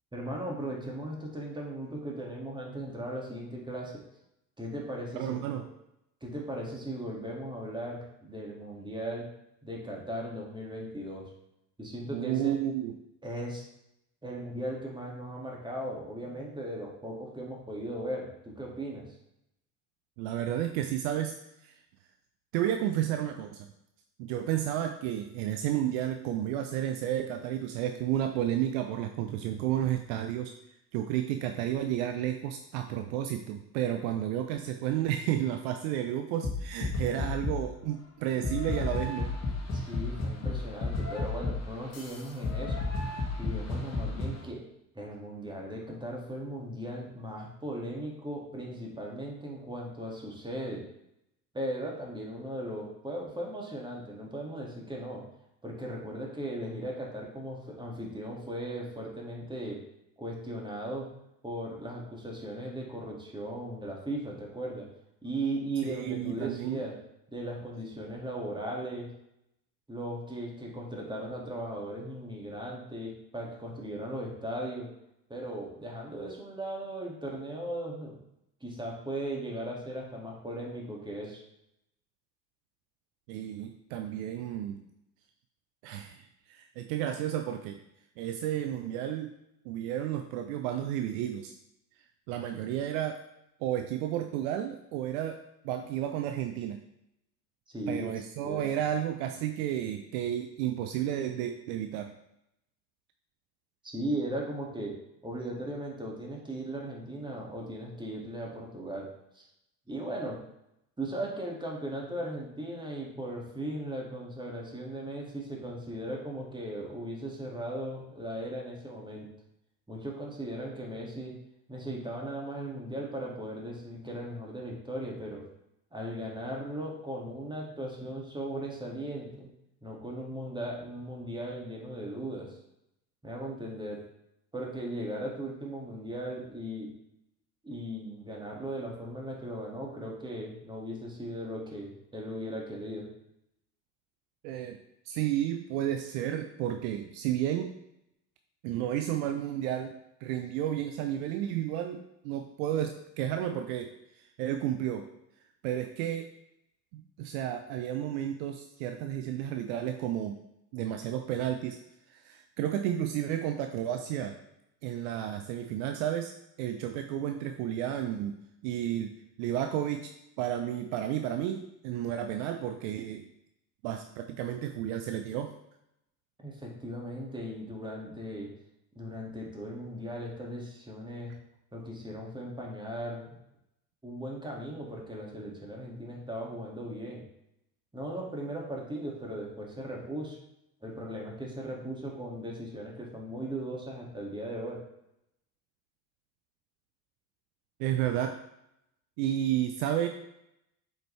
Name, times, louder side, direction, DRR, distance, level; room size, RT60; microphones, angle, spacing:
voice 1, 0.1-4.0 4.6-5.7 6.2-9.3 9.6-11.3 11.8-12.6 13.2-13.6 14.2-19.0 39.7-42.8 43.4-44.6 44.9-50.8 51.5-55.2 55.6-59.8 60.2-61.1 61.4-64.9 65.2-67.0 67.3-69.1 69.9-74.9 75.3-78.2 78.6-81.4 97.7-98.7 103.8-105.0 105.2-109.1 109.3-109.4 109.9-110.4 111.0-119.3 119.9-121.4 121.7-125.4 125.9-129.5 129.8-132.6 133.2-134.0 134.5-136.9 137.6-143.1 176.4-178.5 179.0-181.3 181.7-183.4 184.0-187.2 187.9-190.4 190.8-194.8, right 1 dB, 10° right, -1 dB, 2.1 m, -37 dB
voice 2, 5.2-5.6 12.1-12.9 20.2-21.4 21.6-21.7 22.5-23.7 24.2-30.5 30.9-39.3 65.8-66.8 83.3-84.8 85.8-87.8 88.2-89.3 89.6-91.5 92.3-93.2 93.6-95.4 95.6-96.8 97.9-102.1 144.4-144.8 145.1-147.7 148.6-149.9 150.2-155.1 155.6-156.3 156.9-160.4 160.7-161.8 162.1-164.4 164.8-166.3 166.6-168.4 168.6-169.1 169.4-170.1 170.4-173.3 173.8-175.5 197.8-198.4 199.2-200.1, right 11 dB, 55° right, 6 dB, 0.7 m, -32 dB
sound 1, 36.4-37.7 38.4-44.4, left 3 dB, 30° left, 1.8 m, -33 dB
7.6 x 5.1 x 3.3 m, 0.81 s
hypercardioid pair, 75°, 49 cm